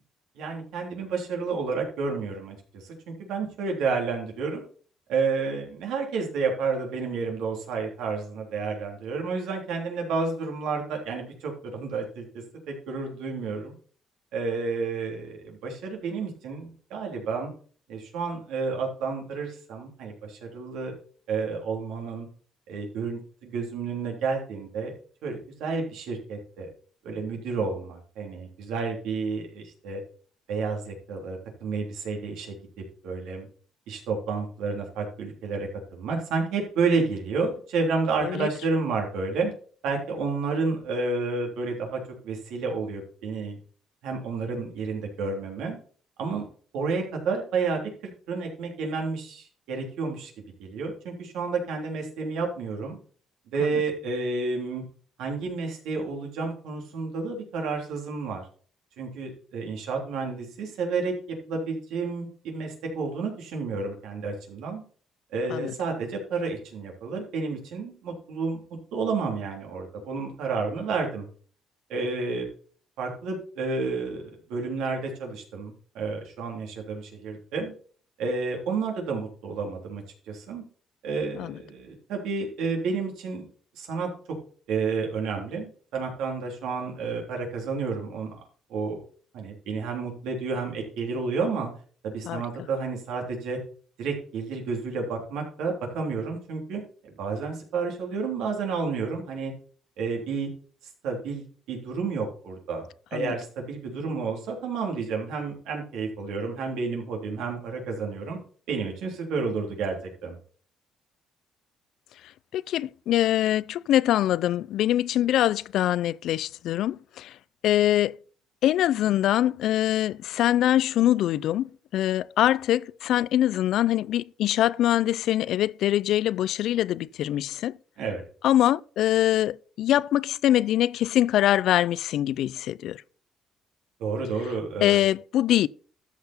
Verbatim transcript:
Yani, kendimi başarılı olarak görmüyorum açıkçası. Çünkü ben şöyle değerlendiriyorum, eee, herkes de yapardı benim yerimde olsaydı tarzında değerlendiriyorum. O yüzden kendimle bazı durumlarda, yani, birçok durumda açıkçası pek gurur duymuyorum. Eee, başarı benim için galiba, eee, şu an, eee, adlandırırsam, hani, başarılı, eee, olmanın, eee, görüntüsü gözümün önüne geldiğinde şöyle güzel bir şirkette, böyle, müdür olmak, hani, güzel bir, işte, beyaz yakalı, takım elbiseyle işe gidip, böyle, iş toplantılarına farklı ülkelere katılmak sanki hep böyle geliyor. Çevremde Öyledir. arkadaşlarım var böyle. Belki onların, eee, böyle, daha çok vesile oluyor beni hem onların yerinde görmeme ama oraya kadar bayağı bir kırk fırın ekmek yememmiş gerekiyormuş gibi geliyor. Çünkü şu anda kendi mesleğimi yapmıyorum ve, Anladım. emm, hangi mesleği olacağım konusunda da bir kararsızım var. Çünkü, eee, inşaat mühendisi severek yapılabileceğim bir meslek olduğunu düşünmüyorum kendi açımdan. Eee, Anladım. Sadece para için yapılır. Benim için mutluluğum mutlu olamam yani orada. Bunun kararını verdim. Eee, Farklı, eee, bölümlerde çalıştım, eee, şu an yaşadığım şehirde. Eee, onlarda da mutlu olamadım açıkçası. Anladım. Eee, tabii, eee, benim için sanat çok, eee, önemli. Sanattan da şu an, eee, para kazanıyorum. Ona o, hani, beni hem mutlu ediyor hem ek gelir oluyor ama tabii sanata Harika. da, hani, sadece direkt gelir gözüyle bakmak da bakamıyorum. Çünkü, e, bazen sipariş alıyorum, bazen almıyorum. Hani, eee, bir stabil bir durum yok burada. Eğer Anladım. stabil bir durum olsa tamam diyeceğim. Hem hem keyif alıyorum hem benim hobim hem para kazanıyorum. Benim için süper olurdu gerçekten. Peki, eee, çok net anladım. Benim için birazcık daha netleşti durum. Eee, en azından, eee, senden şunu duydum. Eee, artık sen en azından, hani, bir inşaat mühendisliğini evet dereceyle, başarıyla da bitirmişsin Evet. ama, eee, yapmak istemediğine kesin karar vermişsin gibi hissediyorum. Doğru, doğru. Eee Eee, bu değil.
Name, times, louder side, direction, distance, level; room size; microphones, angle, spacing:
voice 1, 0.4-4.7 5.1-12.2 12.7-13.8 14.3-17.5 17.9-21.0 21.3-22.3 22.7-24.9 25.2-26.7 27.0-30.0 30.5-33.5 33.9-39.5 39.8-43.6 44.0-45.8 46.2-46.5 46.7-47.8 48.3-50.3 50.6-53.0 53.5-54.8 55.2-58.4 59.0-61.1 61.4-64.8 65.3-68.6 68.9-71.3 71.9-72.5 73.0-77.7 78.2-80.6 81.0-83.5 83.8-84.1 84.7-88.4 88.7-89.0 89.3-91.7 92.0-93.6 94.0-99.5 100.0-100.5 101.0-108.4 108.7-110.4 128.0-128.2 134.0-135.0, right 4 dB, 85° right, 3.3 m, -30 dB
voice 2, 112.5-117.4 117.6-118.2 118.6-127.7 128.4-133.0 134.8-135.7, left 12 dB, 75° left, 0.3 m, -23 dB
13.0 x 5.8 x 4.3 m
cardioid pair, 120°, 0 cm